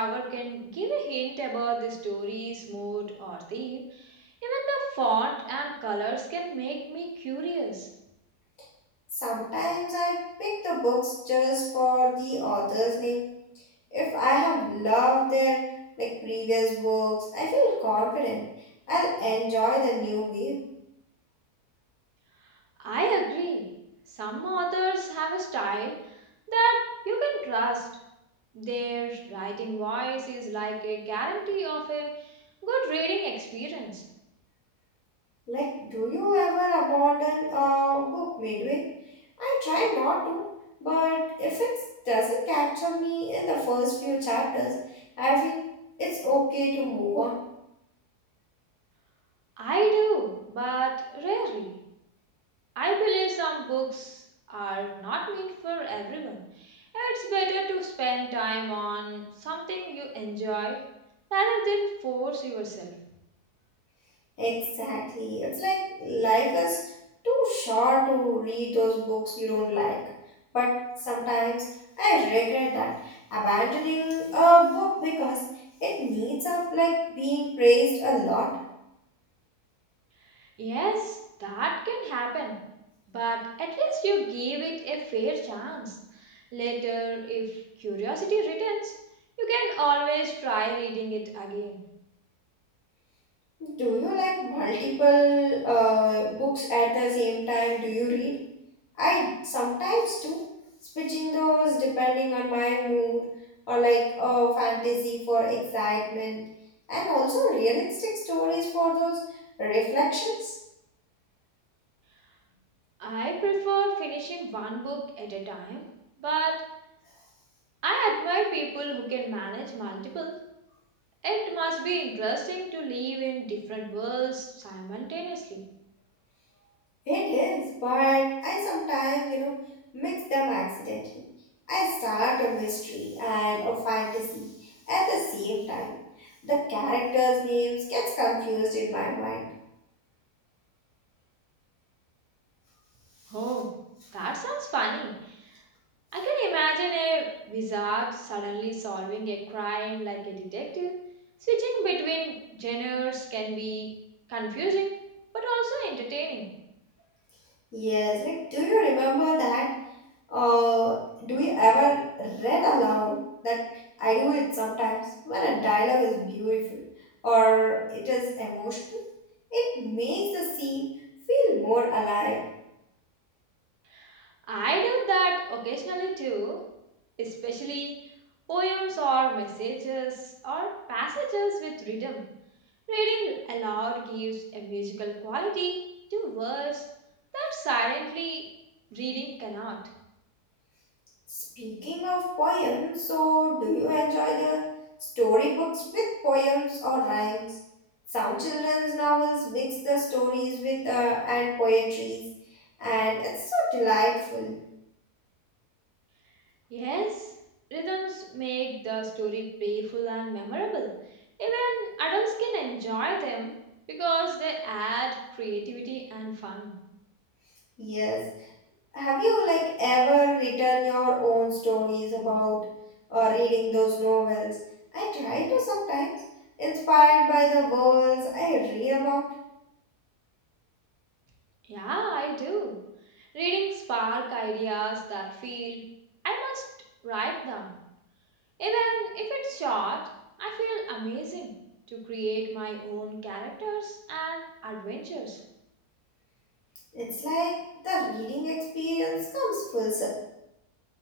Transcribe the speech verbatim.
Our can give a hint about the story's mood or theme. Even the font and colors can make me curious. Sometimes I pick the books just for the author's name. If I have loved their like previous books, I feel confident I'll enjoy the new view. I agree. Some authors have a style that you can trust. Their writing voice is like a guarantee of a good reading experience. Like, do you ever abandon a book midway? I try not to, but if it doesn't capture me in the first few chapters, I feel it's okay to move on. I do, but rarely. I believe some books are not meant for everyone. It's better to spend time on something you enjoy rather than force yourself. Exactly. It's like life is too short to read those books you don't like. But sometimes I regret that abandoning a book because it needs up like being praised a lot. Yes, that can happen. But at least you give it a fair chance. Later, if curiosity returns, you can always try reading it again. Do you like multiple uh, books at the same time? Do you read? I sometimes do, switching those depending on my mood, or like uh, fantasy for excitement, and also realistic stories for those reflections. I prefer finishing one book at a time, but I admire people who can manage multiple. It must be interesting to live in different worlds simultaneously. It is, but I sometimes, you know, mix them accidentally. I start a mystery and a fantasy at the same time. The characters' names gets confused in my mind. Oh, that sounds funny. I can imagine a wizard suddenly solving a crime like a detective. Switching between genres can be confusing but also entertaining. Yes, like do you remember that? Uh, do you ever read aloud? That I do it sometimes when a dialogue is beautiful or it is emotional. It makes the scene feel more alive. I do that occasionally too, especially poems or messages or passages with rhythm. Reading aloud gives a musical quality to words that silently reading cannot. Speaking of poems, so do you enjoy the storybooks with poems or rhymes? Some children's novels mix the stories with uh, and poetries, and it's so delightful. Yes, rhythms make the story playful and memorable. Even adults can enjoy them because they add creativity and fun. Yes. Have you like ever written your own stories about uh, reading those novels? I try to sometimes, inspired by the worlds I read about. Yeah, I do. Reading spark ideas that feel I must write them. Even if it's short, I feel amazing to create my own characters and adventures. It's like the reading experience comes full circle.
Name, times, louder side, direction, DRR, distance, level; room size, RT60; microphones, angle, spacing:
voice 1, 0.0-7.9 22.8-23.7 24.2-25.9 26.5-26.8 27.1-27.9 28.5-32.3 32.6-34.0 49.6-51.7 52.8-60.8 61.3-62.9 80.4-82.6 83.1-88.9 89.4-91.8 113.0-115.8 116.2-116.6 117.8-120.4 121.2-125.6 143.3-143.7 144.1-145.5 146.1-151.0 151.4-153.9 154.3-154.9 155.3-156.5 173.9-176.6 177.2-177.9 178.5-182.2 182.9-185.8 186.1-186.9 187.3-188.4 188.9-189.8 206.7-207.3 207.7-210.9 211.4-213.5 213.9-216.8 231.7-232.8 233.3-235.8 236.2-236.6 237.0-237.7 238.6-240.0 240.4-241.5 241.9-245.4, right 4 dB, 80° right, 2 dB, 1.4 m, -30 dB
voice 2, 9.2-13.3 13.9-15.6 16.0-18.5 18.9-20.6 35.5-38.9 39.4-40.5 40.8-41.7 42.1-44.8 45.2-45.6 46.0-47.4 64.4-66.8 67.2-70.0 70.5-70.8 71.0-71.7 72.0-75.4 75.8-78.5 93.6-98.4 99.0-100.4 101.0-103.2 103.7-106.4 106.9-109.2 109.6-110.5 127.1-129.5 129.9-131.2 131.7-139.4 157.7-159.7 160.3-163.6 164.0-166.8 167.2-169.0 169.5-170.8 171.3-172.4 191.3-194.6 195.2-197.5 198.1-202.2 202.8-204.6 217.8-218.2 218.9-222.7 223.1-224.6 224.9-226.1 226.6-229.3 246.9-247.6 247.8-250.1, equal, 60° left, -5 dB, 1.8 m, -25 dB
4.1 x 3.1 x 4.1 m, 0.83 s
omnidirectional pair, 1.7 m